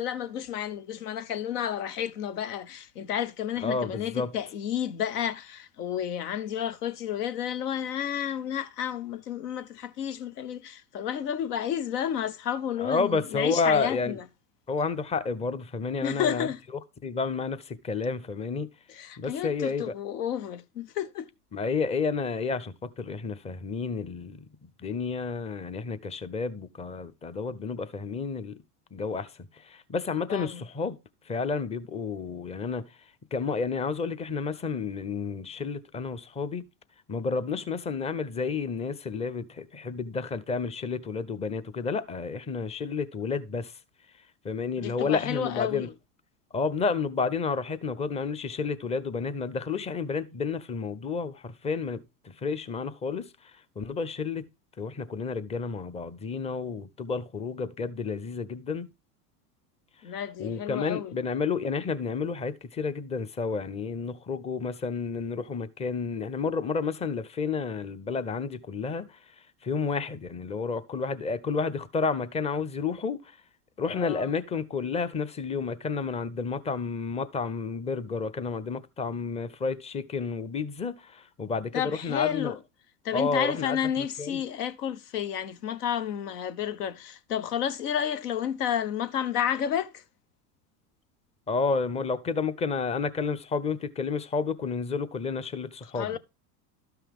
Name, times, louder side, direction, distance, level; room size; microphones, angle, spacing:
voice 1, 0.0-14.2 16.0-16.6 18.9-21.3 30.3-30.6 44.8-45.9 60.0-61.2 73.9-74.3 81.7-82.6 83.0-90.0 95.9-96.2, left 9 dB, 80° left, 0.9 m, -31 dB
voice 2, 3.6-4.3 12.8-14.2 14.7-16.5 17.0-18.7 19.2-19.9 21.5-28.6 28.9-31.0 31.3-32.9 33.3-36.6 37.1-43.7 44.4-45.9 46.5-53.5 53.8-54.5 54.8-58.9 60.4-69.2 69.6-73.3 73.8-82.5 83.1-84.4 91.5-96.2, left 4 dB, 15° left, 0.6 m, -31 dB
12.5 x 5.6 x 3.5 m
hypercardioid pair, 105°, 46 cm